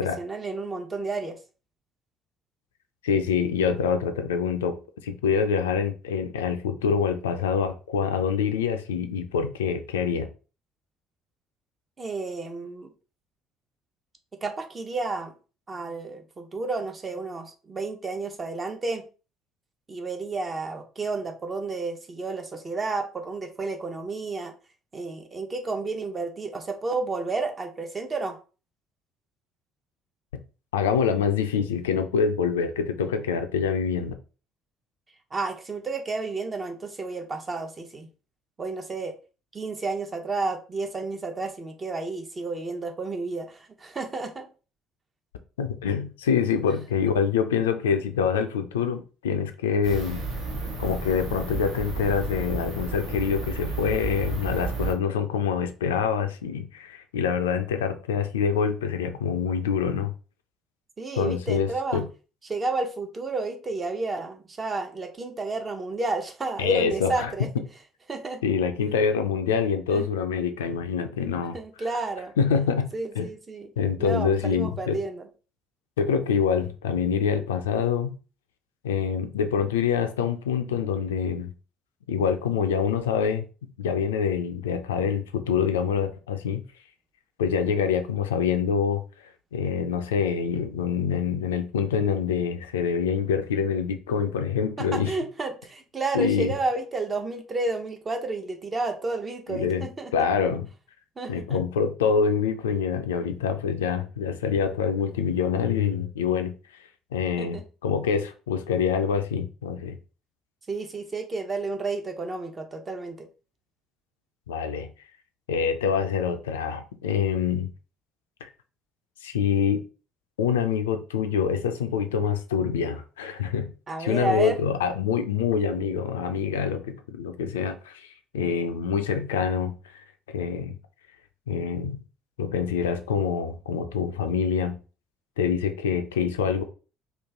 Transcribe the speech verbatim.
profesional en un montón de áreas. Sí, sí, y otra, otra, te pregunto, si pudieras viajar en, en- al futuro o al pasado, ¿a, cua- a dónde irías y, y por qué? ¿Qué harías? Em, y capaz que iría al futuro, no sé, unos veinte años adelante y vería qué onda, por dónde siguió la sociedad, por dónde fue la economía, eh, en qué conviene invertir. O sea, ¿puedo volver al presente o no? Hagámosla más difícil, que no puedes volver, que te toca quedarte ya viviendo. Ah, que si me toca quedar viviendo, no, entonces voy al pasado, sí, sí. Voy, no sé, quince años atrás, diez años atrás y me quedo ahí y sigo viviendo después mi vida. Sí, sí, porque igual yo pienso que si te vas al futuro, tienes que, como que de pronto ya te enteras de algún ser querido que se fue, na- las cosas no son como esperabas y, y la verdad enterarte así de golpe sería como muy duro, ¿no? Sí, viste, Entonces, entraba, yo, llegaba al futuro, viste, y había ya la Quinta Guerra Mundial, ya era un eso, desastre. sí, la Quinta Guerra Mundial y en todo Sudamérica, imagínate, no. Claro, sí, sí, sí. No, Entonces, salimos sí, yo, perdiendo. yo creo que igual también iría al pasado. Eh, de pronto iría hasta un punto en donde, igual como ya uno sabe, ya viene del- de, acá del futuro, digámoslo así, pues ya llegaría como sabiendo, eh, no sé, y un- en, en el punto en donde se debía invertir en el Bitcoin, por ejemplo, y, Claro, y llegaba, viste, al dos mil tres, dos mil cuatro y le tiraba todo el Bitcoin. le- claro, me compro todo en Bitcoin y, a- y ahorita pues ya, ya estaría otra vez multimillonario y, y bueno, eh, como que eso, buscaría algo así, no sé. Sí, sí, sí, hay que darle un rédito económico, totalmente. Vale, eh, te voy a hacer otra. Em, si un amigo tuyo, esta es un poquito más turbia. A Si un ver, a amigo, ver. tu- ah, muy, muy amigo, amiga, lo que, lo que sea, eh, muy cercano, que eh, lo consideras como, como tu familia, te dice que, que hizo algo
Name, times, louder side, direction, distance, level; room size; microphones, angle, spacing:
voice 1, 0.0-1.4 12.0-12.9 14.4-15.3 15.7-19.1 19.9-24.5 24.9-28.4 35.3-38.1 38.6-39.2 39.5-44.5 61.0-62.0 62.4-67.5 68.1-68.4 69.9-70.1 71.5-72.3 72.9-73.7 74.0-75.3 94.8-100.1 101.2-101.6 107.4-107.6 110.7-113.3 123.9-124.6, right 3 dB, 30° right, 0.7 m, -31 dB
voice 2, 3.0-10.3 30.7-34.1 45.6-50.2 50.8-60.1 61.2-62.1 66.6-67.3 68.4-71.6 72.4-72.9 73.1-73.3 73.8-75.0 76.0-78.2 78.8-81.5 82.1-83.4 83.8-86.6 87.4-89.0 89.5-95.1 96.1-96.5 99.5-99.8 100.1-100.7 101.3-106.5 107.1-110.0 114.5-114.9 115.5-117.7 118.4-118.5 119.2-119.8 120.4-123.7 124.0-130.8 131.5-132.0 132.4-134.8 135.4-136.6, left 7 dB, 75° left, 0.3 m, -26 dB
sound 1, 49.8-54.9, right 4 dB, 60° right, 1.0 m, -32 dB
3.1 x 2.3 x 3.5 m
figure-of-eight pair, 55°, 0 cm